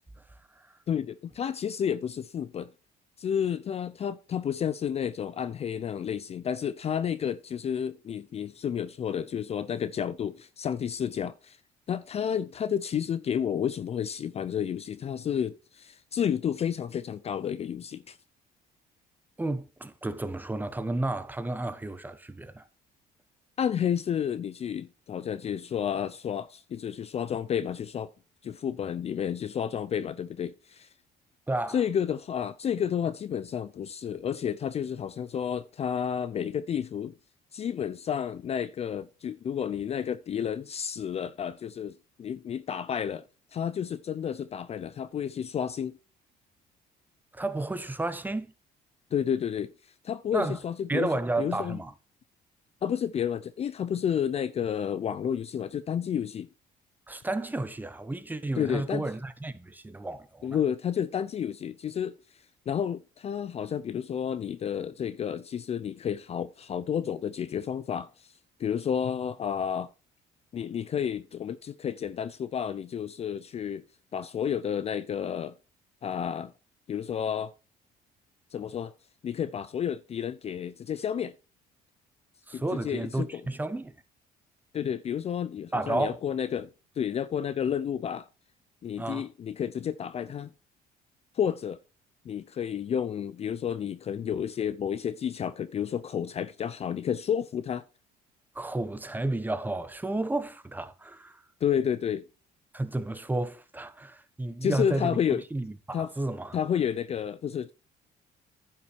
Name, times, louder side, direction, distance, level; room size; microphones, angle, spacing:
voice 1, 0.9-2.7 3.2-11.6 11.9-18.2 23.6-28.1 28.4-30.9 31.7-37.2 37.5-43.2 43.5-46.0 49.1-49.7 50.0-51.1 51.4-51.8 52.8-56.5 58.6-59.0 60.4-62.1 62.7-68.3 68.6-69.9 70.5-73.8 74.1-75.6 76.0-76.5 76.9-77.5 78.5-78.9 79.2-81.3 82.5-83.4 84.7-86.7 87.0-88.3 88.8-90.5 91.3-91.8 92.3-97.8 101.6-102.3 104.6-105.4 105.9-106.1 106.5-107.7, left 8 dB, 40° left, 0.5 m, -31 dB
voice 2, 19.4-22.6 31.5-31.8 47.3-48.5 50.3-50.6 50.9-51.9 57.1-60.6 82.5-83.9 85.7-86.2 89.0-89.3 98.5-101.4 102.7-105.2 105.5-106.6, right 2 dB, 10° right, 1.0 m, -32 dB
10.5 x 5.9 x 4.5 m
cardioid pair, 110°, 17 cm